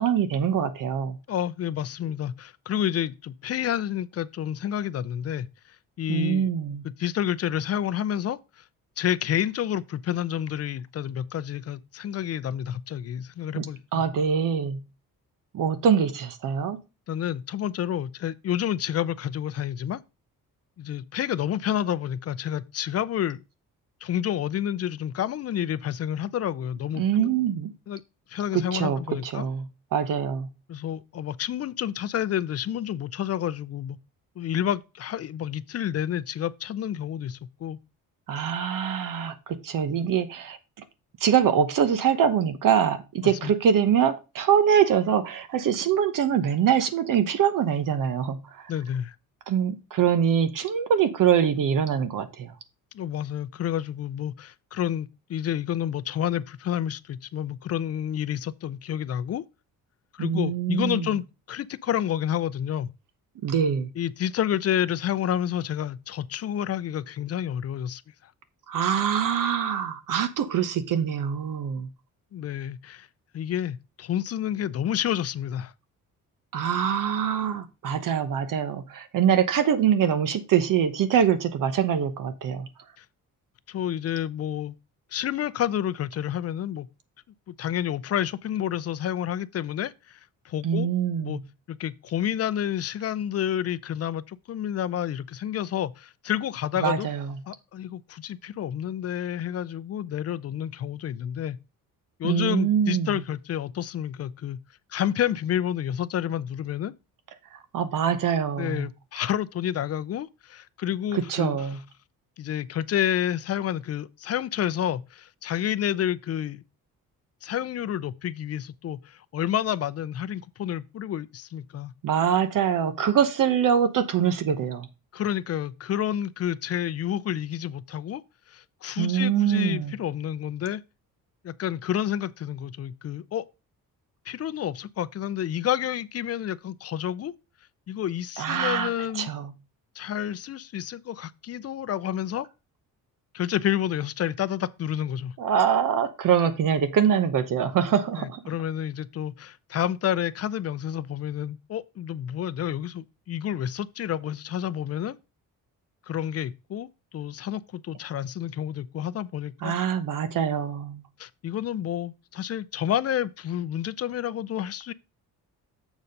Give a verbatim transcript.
상황이 되는 것 같아요. 어 네 맞습니다. 그리고 이제 좀 페이 하니까 좀 생각이 났는데 이 음. 그 디지털 결제를 사용을 하면서 제 개인적으로 불편한 점들이 일단은 몇 가지가 생각이 납니다 갑자기 생각을 해 보니 아 네. 뭐 어떤 게 있으셨어요? 일단은 첫 번째로 제 요즘은 지갑을 가지고 다니지만 이제 페이가 너무 편하다 보니까 제가 지갑을 종종 어디 있는지를 좀 까먹는 일이 발생을 하더라고요. 너무 편하 음. 편하 편하게 사용을 하다 그쵸, 보니까. 그쵸. 맞아요. 그래서 어 막 신분증 찾아야 되는데 신분증 못 찾아 가지고 막 일 박 하 막 이틀 내내 지갑 찾는 경우도 있었고 아 그쵸. 이게 지갑이 없어도 살다 보니까 이제 맞습니다. 그렇게 되면 편해져서 사실 신분증을 맨날 신분증이 필요한 건 아니잖아요. 네네. 음 그러니 충분히 그럴 일이 일어나는 것 같아요. 어 맞아요. 그래 가지고 뭐 그런 이제 이거는 뭐 저만의 불편함일 수도 있지만 뭐 그런 일이 있었던 기억이 나고 그리고 이거는 좀 음. 크리티컬한 거긴 하거든요. 네. 이 디지털 결제를 사용을 하면서 제가 저축을 하기가 굉장히 어려워졌습니다. 아. 아 또 그럴 수 있겠네요. 네. 이게 돈 쓰는 게 너무 쉬워졌습니다. 아 맞아요, 맞아요. 옛날에 카드 긁는 게 너무 쉽듯이 디지털 결제도 마찬가지일 것 같아요. 저 이제 뭐 실물 카드로 결제를 하면은 뭐 뭐 당연히 오프라인 쇼핑몰에서 사용을 하기 때문에 보고 뭐 음. 이렇게 고민하는 시간들이 그나마 쪼끔이나마 이렇게 생겨서 들고 가다가도 맞아요. '아 이거 굳이 필요 없는데.' 해 가지고 내려놓는 경우도 있는데 요즘 디지털 음. 결제 어떻습니까? 그 간편 비밀번호 여섯 자리만 누르면은 아 네 맞아요. 바로 돈이 나가고 그리고 그 그쵸. 이제 결제 사용하는 그 사용처에서 자기네들 그 사용료를 높이기 위해서 또 얼마나 많은 할인 쿠폰을 뿌리고 있습니까? 맞아요. 그거 쓰려고 또 돈을 쓰게 돼요. 그러니까요. 그런 그 제 유혹을 이기지 못하고 굳이, 굳이 음. 필요 없는 건데 약간 그런 생각 드는 거죠. 그 '어 필요는 없을 것 같긴 한데 이 가격이면은 약간 거저고 이거 아 있으면은 그쵸. 잘 쓸 수 있을 것 같기도.'라고 하면서 결제 비밀번호 여섯 자리 따다닥 누르는 거죠. 아 그러면 그냥 이제 끝나는 거죠. 네. 그러면은 이제 또 다음 달에 카드 명세서 보면은 '어 너 뭐야 내가 여기서 이걸 왜 썼지?'라고 해서 찾아보면은 그런 게 있고 또 사 놓고 또 잘 안 쓰는 경우도 있고 하다 보니까 아 맞아요. 이거는 뭐 사실 저만의 불 문제점이라고도 할 수 있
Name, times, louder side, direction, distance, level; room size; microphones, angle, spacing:
voice 1, 0.0-1.2 6.1-6.9 13.6-13.7 13.9-14.8 15.5-16.8 27.0-27.7 28.5-29.6 29.9-30.5 38.3-40.6 41.2-48.7 49.5-52.5 60.2-61.1 63.4-63.9 68.7-71.9 76.5-82.7 90.6-91.4 96.8-97.4 102.2-103.2 107.7-108.9 111.1-111.8 122.0-124.9 129.0-129.9 138.4-138.9 139.2-139.5 145.4-148.4 159.6-161.0, right 8 dB, 60° right, 0.9 m, -24 dB
voice 2, 1.3-5.5 6.0-6.5 6.8-8.6 9.0-14.0 17.1-20.0 20.8-23.4 24.0-27.3 27.9-28.0 28.3-29.4 30.7-34.0 34.4-37.8 43.4-43.5 48.7-49.1 52.9-59.4 60.1-62.9 64.0-68.0 72.3-73.1 73.3-75.7 83.0-83.1 83.7-84.7 85.1-86.9 87.5-90.2 90.4-90.9 91.2-91.4 91.7-97.1 97.5-101.6 102.2-104.6 104.9-106.9 108.6-111.7 112.4-116.6 117.4-121.9 125.1-128.2 128.5-130.8 131.4-133.4 134.3-137.3 137.9-139.3 140.0-142.5 143.3-145.3 148.2-155.2 156.1-156.9 157.1-159.7 161.2-164.9, left 10 dB, 45° left, 0.5 m, -29 dB
7.0 x 4.2 x 5.2 m
cardioid pair, 90°, 36 cm